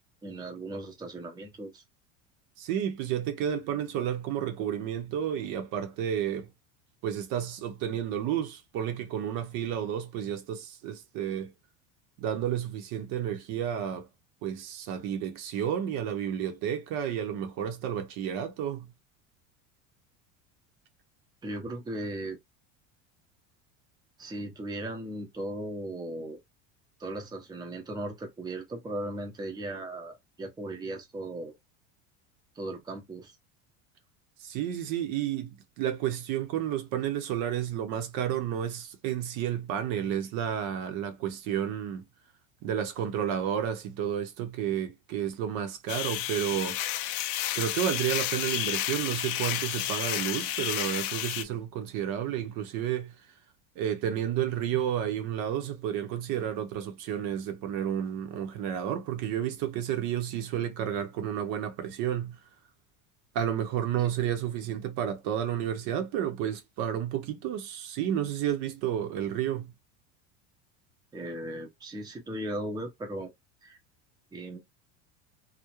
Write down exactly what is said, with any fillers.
en algunos estacionamientos. Sí, pues ya te queda el panel solar como recubrimiento y aparte, pues estás obteniendo luz. Ponle que con una fila o dos, pues ya estás, este, dándole suficiente energía, pues a dirección y a la biblioteca y a lo mejor hasta el bachillerato. Yo creo que si tuvieran todo, todo el estacionamiento norte cubierto, probablemente ya, ya cubrirías todo, todo el campus. Sí, sí, sí. Y la cuestión con los paneles solares, lo más caro no es en sí el panel, es la, la cuestión de las controladoras y todo esto que, que es lo más caro, pero creo que valdría la pena la inversión. No sé cuánto se paga de luz, pero la verdad creo que sí es algo considerable. Inclusive eh, teniendo el río ahí a un lado, se podrían considerar otras opciones de poner un, un generador, porque yo he visto que ese río sí suele cargar con una buena presión. A lo mejor no sería suficiente para toda la universidad, pero pues para un poquito sí. No sé si has visto el río. Eh, sí, sí, lo he llegado a ver, pero eh,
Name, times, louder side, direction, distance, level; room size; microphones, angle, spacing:
voice 1, 0.2-1.8 21.4-22.4 24.2-26.4 27.0-31.5 32.6-33.3 64.0-64.1 71.1-73.3 73.6-73.8 74.3-74.6, right 1 dB, 10° right, 0.7 m, -37 dB
voice 2, 2.6-6.5 7.0-11.5 12.2-14.1 14.4-18.9 34.4-42.1 42.6-46.8 47.5-53.1 53.8-62.4 63.3-69.7, right 10 dB, 60° right, 0.8 m, -31 dB
sound 1, 45.9-51.4, left 13 dB, 55° left, 0.4 m, -31 dB
2.4 x 2.1 x 2.9 m
supercardioid pair, 110°, 38 cm